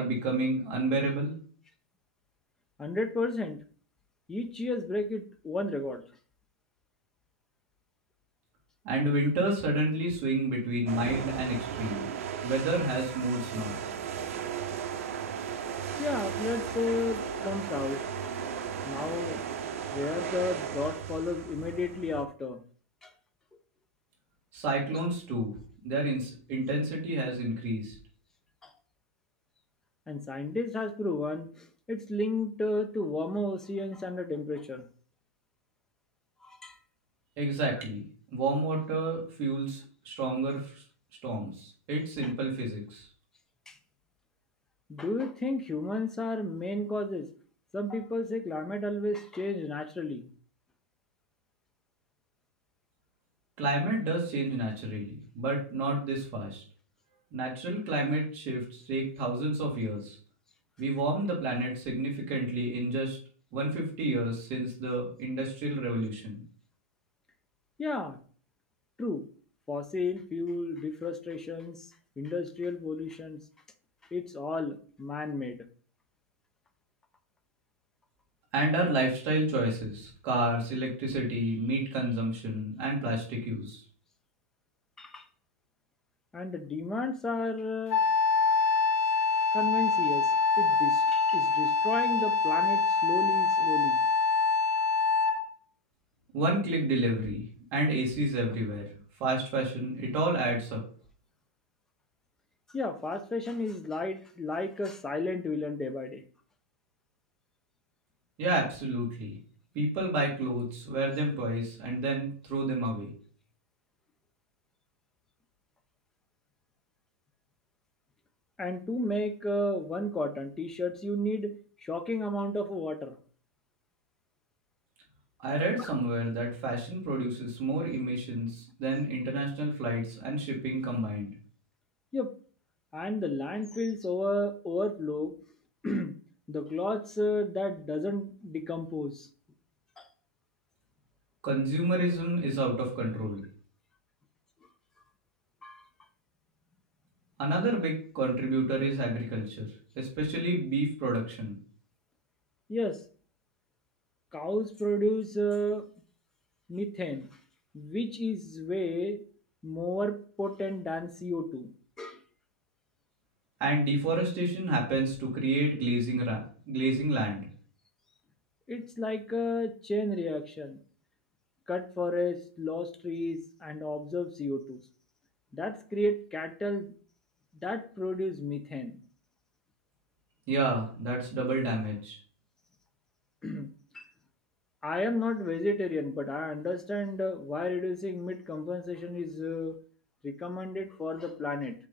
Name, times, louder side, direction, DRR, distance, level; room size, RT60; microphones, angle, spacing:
voice 1, 0.0-1.4 8.8-12.1 12.4-13.8 24.5-25.5 25.8-28.0 37.4-38.0 38.3-40.8 41.2-43.1 53.6-56.6 57.3-60.2 60.8-63.2 63.5-66.4 78.5-83.8 96.3-97.5 97.7-98.8 99.2-100.8 108.4-109.4 109.7-113.1 125.4-131.3 141.4-143.4 147.4-149.7 150.0-151.6 163.6-166.4 166.7-167.5 180.5-182.2, right 1 dB, 25° right, -2 dB, 2.0 m, -30 dB
voice 2, 2.8-3.6 4.3-6.0 16.0-18.4 18.8-19.4 19.9-22.6 23.0-23.1 28.6-28.7 30.1-34.9 36.4-36.8 42.2-42.3 43.7-43.8 44.9-47.3 47.7-50.3 67.8-68.2 69.0-69.2 69.7-71.9 72.2-73.4 74.1-75.6 85.0-85.3 86.3-88.0 89.5-94.0 102.7-106.2 118.6-121.6 121.8-123.2 125.8-125.9 132.1-132.3 132.9-135.3 135.8-136.1 136.5-139.3 140.0-140.1 145.6-145.9 152.7-153.0 154.3-155.9 156.7-157.3 157.7-159.2 159.6-161.7 162.0-162.2 168.7-170.8 171.7-174.8 175.5-176.9 177.6-179.0 183.4-183.7 183.9-184.0 184.8-189.8 190.2-191.7, left 2 dB, 5° left, 9 dB, 0.4 m, -32 dB
sound 1, 10.9-22.2, right 7 dB, 70° right, 0.7 m, -36 dB
Wind instrument woodwind instrument, 87.9-95.5, left 4 dB, 80° left, 1.6 m, -25 dB
7.6 x 3.6 x 3.8 m, 0.43 s
supercardioid pair, 180°, 8 cm